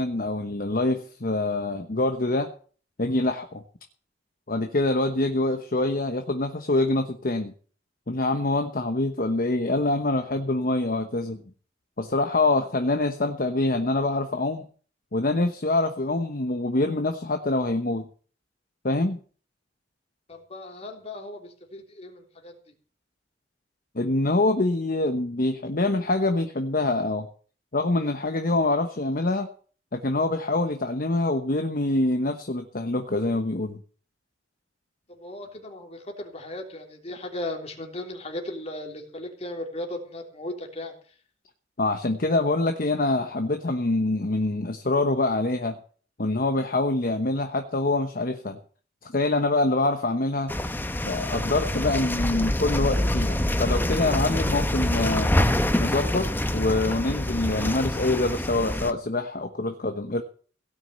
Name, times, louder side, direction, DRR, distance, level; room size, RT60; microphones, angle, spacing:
voice 1, 0.0-2.5 3.0-3.6 4.5-7.5 8.1-11.4 12.0-14.7 15.1-18.1 18.8-19.2 23.9-27.3 27.7-29.5 29.9-33.8 41.8-45.8 46.2-48.6 49.0-50.5 51.0-55.3 55.8-60.2, left 2 dB, 50° left, 7 dB, 1.1 m, -25 dB
voice 2, 20.3-22.5 35.1-40.9, left 1 dB, 35° left, 2 dB, 3.3 m, -37 dB
sound 1, 50.5-58.9, left 1 dB, 10° left, 0.9 m, -26 dB
17.0 x 6.4 x 9.1 m, 0.44 s
head